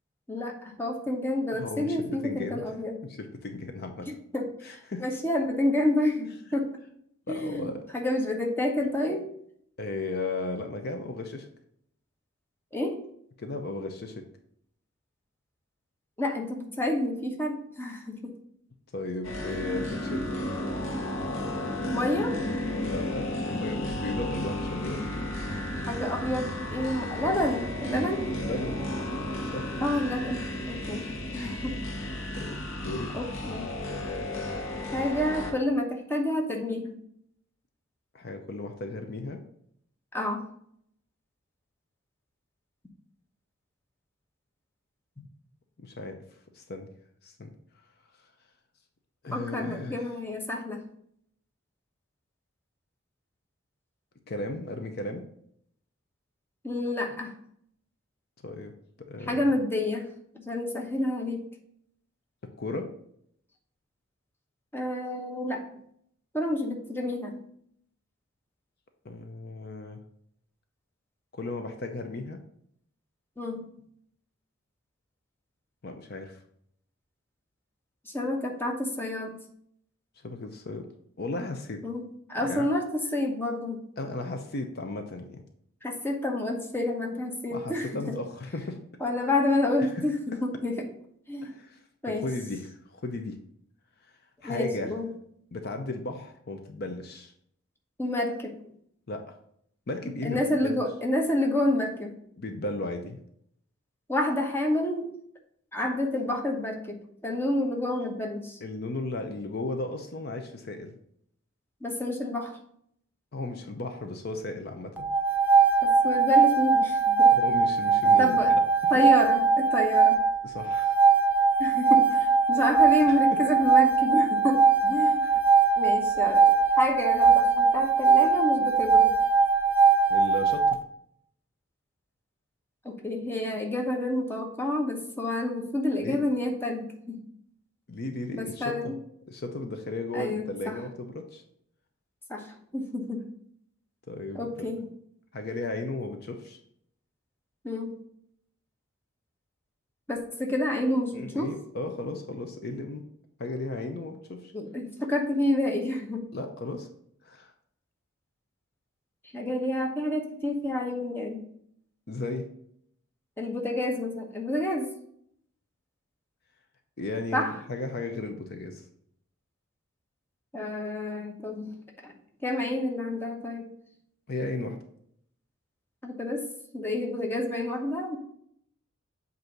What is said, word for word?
لا، هو بتنجان هو مش بنفسجي وفيه كتان البتنجان ابيض. مش البتنجان عامة. مشيها البتنجان طيب. لا هو حاجة مش بتتاكل طيب. إيه، لا ما كده هبقى بغششك. ايه؟ كده هبقى بغششك. لا، انت بتساعدني في فرق. طيب هي بتتشرب. مية. لا المية مش بيضة، ملونها مش أبيض. حاجة ابيض. ايه؟ لبن لبن. لبن. صح. اه، لبن. اوكي. طيب دورك. اوكي. حاجة كل ما تحتاجها ترميها. حاجة كل ما أحتاج أرميها. اه. مش عارف، استني استني. فكر آه... كده، هي سهلة. كلام، أرمي كلام. لا. طيب حاجة آه... مادية عشان نسهلها عليك. الكورة. آه لا، كرة مش بترميها. آه... كل ما بحتاج أرميها. مم. لا مش عارف. الشبكة بتاعت الصياد. شبكة الصيد، والله حسيت. مم. أو يعني صنارة الصيد برضو. أنا أنا حسيت عامة يعني. حسيت؟ طب ما قلتش ليه لما انت ما حسيت؟ حسيتها متأخر. ولا بعد ما انا قلت؟ طب خدي دي، ماشي. خدي دي. ماشي، حاجة قول. بتعدي البحر وما بتتبلش. المركب. لا. مركب ايه اللي ما الناس اللي جو بتتبلش؟ الناس اللي جوه المركب. بيتبلوا عادي. واحدة حامل عدت البحر بمركب، فالنون اللي جوه متبلش. النونو اللي اللي جوه ده اصلا عايش في سائل. بس مش البحر. هو مش البحر بس هو سائل عامة. بس متبلش من... هو مش مش النونو، طب، لا. طيارة الطيارة. صح. مش عارفة ليه مركزة في المركب. ماشي. حاجة لو دخلتها التلاجة مش بتبرد. الشطة. اوكي، هي إجابة غير متوقعة، بس هو المفروض الإجابة ليه؟ إن هي التلج. ليه ليه ليه بس الشطة. فعلا. الشطة بتدخليها جوه أيوة التلاجة ما صح. بتبردش. صح. طيب اوكي. حاجة ليها عين وما بتشوفش. مم. بس كده عينه مش م- ايه، بتشوف. اه خلاص خلاص، ايه اللي م- حاجة ليها عين وما بتشوفش. فكرت فيه باقي. لا خلاص. حاجة ليها في حاجات كتير فيها عيون يعني. زي. البوتاجاز مثلا، البوتاجاز. يعني صح؟ حاجة حاجة غير البوتاجاز. آه طب، كام عين اللي عندها طيب؟ هي عين واحدة. واحدة بس؟ ده ايه، البوتاجاز بعين واحدة؟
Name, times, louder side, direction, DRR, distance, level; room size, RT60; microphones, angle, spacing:
voice 1, 0.3-3.0 4.1-6.7 7.3-9.3 12.7-13.0 16.2-18.3 21.9-22.4 24.8-25.1 25.8-28.3 29.8-31.1 31.3-31.8 33.1-33.7 34.9-37.0 40.1-40.4 49.3-50.8 56.6-57.3 59.3-60.1 60.3-61.4 64.7-65.6 66.3-67.3 73.4-73.6 78.1-79.4 81.8-83.8 85.8-88.1 89.0-90.1 90.4-90.8 91.3-91.5 92.0-92.3 94.4-95.1 98.0-98.5 100.2-102.1 104.1-105.1 105.7-107.0 107.2-108.6 111.8-112.6 115.8-117.3 118.2-118.6 118.9-120.2 121.6-125.2 125.8-129.1 132.8-137.2 138.3-139.0 140.1-140.8 142.3-143.2 144.3-144.9 147.6-148.0 150.1-151.5 154.5-156.3 159.3-161.4 163.4-164.9 167.3-167.5 170.5-171.7 172.0-172.1 172.4-173.7 176.0-176.4 176.7-178.2, left 1 dB, 10° left, 1 dB, 1.0 m, -29 dB
voice 2, 1.5-2.6 3.0-4.1 4.6-5.0 7.3-7.9 9.8-11.5 13.4-14.2 18.9-20.3 22.9-25.0 28.4-28.8 29.5-29.7 32.4-33.1 38.1-39.4 45.8-46.2 46.5-46.9 47.2-47.5 49.2-50.0 54.3-55.2 58.4-58.7 59.0-59.5 62.6-62.9 69.0-70.0 71.3-72.4 75.8-76.4 80.2-80.9 81.2-81.8 82.4-82.7 84.0-85.4 87.5-88.8 90.3-90.4 91.4-91.8 92.1-93.4 94.4-95.0 95.5-97.3 99.1-99.4 99.9-100.8 102.4-103.2 108.6-110.9 113.3-115.1 117.3-118.6 120.4-121.0 123.1-123.4 125.2-125.4 130.1-130.8 136.0-136.2 137.9-139.0 139.3-141.4 144.1-144.6 145.3-146.6 151.1-153.0 153.4-154.5 156.3-156.9 157.2-157.5 162.1-162.5 167.0-168.8 174.3-174.8, left 2 dB, 50° left, 5 dB, 0.6 m, -35 dB
sound 1, 19.2-35.5, left 1 dB, 75° left, 1.1 m, -33 dB
sound 2, 115.0-130.8, right 5 dB, 10° right, 0.4 m, -21 dB
7.9 x 2.7 x 5.9 m, 0.68 s
head